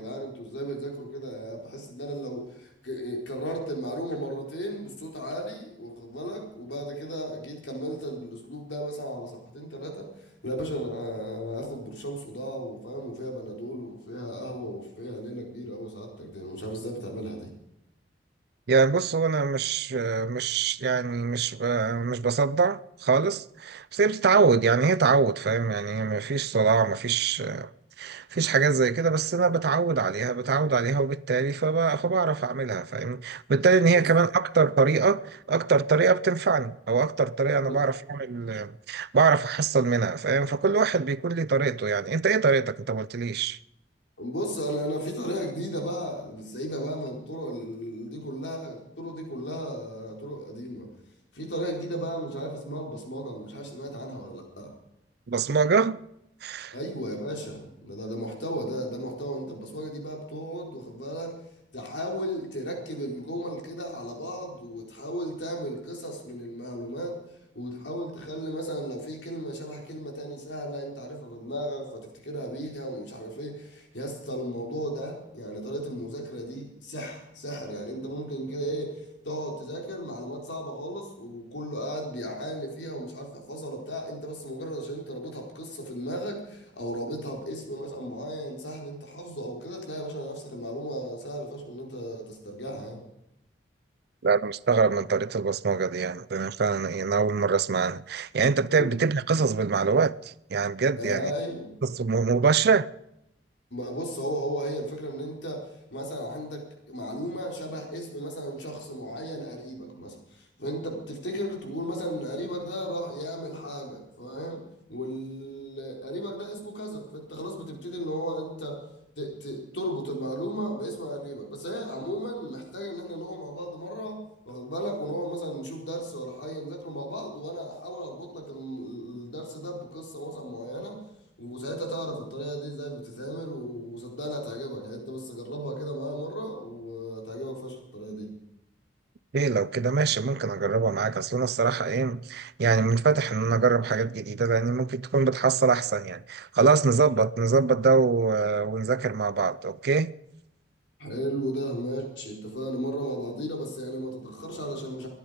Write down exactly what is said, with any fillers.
يعني انتوا ازاي بتذاكروا كده؟ بحس ان انا لو كررت المعلومه مرتين بصوت عالي واخد بالك وبعد كده جيت كملت بالاسلوب ده مثلا على صفحتين ثلاثه، يا باشا انا هاخد برشام صداع وفاهم وفيها بنادول وفيها قهوه وفيها ليله كبيره قوي سعادتك دي، مش عارف ازاي بتعملها دي. يعني بص، هو انا مش مش يعني مش ب- مش بصدع خالص. بس هي بتتعود، يعني هي تعود، فاهم؟ يعني هي مفيش صداع، مفيش مفيش حاجات زي كده، بس انا بتعود عليها بتعود عليها وبالتالي فب- فبعرف اعملها، فاهمني؟ بالتالي ان هي كمان اكتر طريقة اكتر طريقة بتنفعني، او اكتر طريقة انا بعرف اعمل، بعرف احصل منها، فاهم؟ فكل واحد بيكون ليه طريقته. يعني انت ايه طريقتك؟ انت ما قلتليش. بص انا انا في طريقه جديده بقى بتسيبها بقى من الطرق ال- دي كلها، الطرق دي كلها طرق قديمه. في طريقه جديده بقى مش عارف اسمها البصمجه، مش عارف سمعت عنها ولا لا. بصمجة؟ ايوه يا باشا، ده ده, ده محتوى، ده ده محتوى. انت البصمجه دي بقى بتقعد واخد بالك تحاول تركب الجمل كده على بعض وتحاول تعمل قصص من المعلومات، وتحاول تخلي مثلا لو في كلمه شبه كلمه تاني سهله انت عارفها في دماغك فتفتكرها بيها ومش عارف ايه. يا اسطى الموضوع ده يعني طريقه المذاكره دي سحر سحر. يعني انت ممكن كده ايه تقعد تذاكر معلومات صعبة خالص وكله قاعد بيعاني فيها ومش عارف يحفظها ولا بتاع، انت بس مجرد عشان انت رابطها بقصة في دماغك او رابطها باسم مثلا معين سهل انت حافظه او كده، تلاقي يا باشا نفسك المعلومه سهل فشخ ان انت تسترجعها يعني. لا، انا مستغرب من طريقة البصمجة دي. يعني ده انا فعلا إيه، انا اول مرة اسمع عنها. يعني انت بت- بتبني قصص بالمعلومات، يعني بجد يعني ايوه. قصص م- مباشرة. ما بص هو هو هي الفكره ان انت مثلا عندك معلومه شبه اسم مثلا شخص معين قريبك مثلا، فانت بتفتكر تقول مثلا إن قريبك ده راح يعمل حاجه فاهم، والقريبك ده اسمه كذا، فانت خلاص بتبتدي ان هو انت ت- ت- تربط المعلومه باسم قريبك. بس هي عموما محتاجه ان احنا نقعد مع بعض مره واخد بالك ونقعد مثلا نشوف درس ولا حاجه نذاكره مع بعض، وانا احاول اربط لك الم- الدرس ده بقصه مثلا معينه، وساعتها تعرف الطريقة دي ازاي بتتعمل، و- وصدقني هتعجبك. يعني انت بس جربها كده معايا مرة وهتعجبك فشخ الطريقة دي. ايه لو كده ماشي، ممكن اجربها معاك. اصل انا الصراحة ايه، يعني منفتح ان انا اجرب حاجات جديدة، لان ممكن تكون بتحصل احسن يعني. خلاص، نظبط نظبط ده و- ونذاكر مع بعض، اوكي؟ حلو ده، ماشي اتفقنا مرة مع بعضينا، بس يعني ما تتأخرش علشان مش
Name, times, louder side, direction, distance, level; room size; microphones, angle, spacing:
voice 1, 0.0-17.5 37.7-37.8 44.2-50.9 51.3-54.7 56.7-61.4 61.7-67.2 67.5-93.1 98.8-98.9 101.0-101.7 103.7-114.6 114.9-118.8 119.2-131.0 131.4-138.4 151.0-155.1, equal, 75° left, 4.6 m, -35 dB
voice 2, 18.7-27.7 28.0-43.6 55.3-56.0 56.4-56.7 94.2-101.3 101.8-102.9 139.3-150.1, right 5 dB, 60° right, 0.5 m, -24 dB
22.5 x 10.5 x 5.2 m
head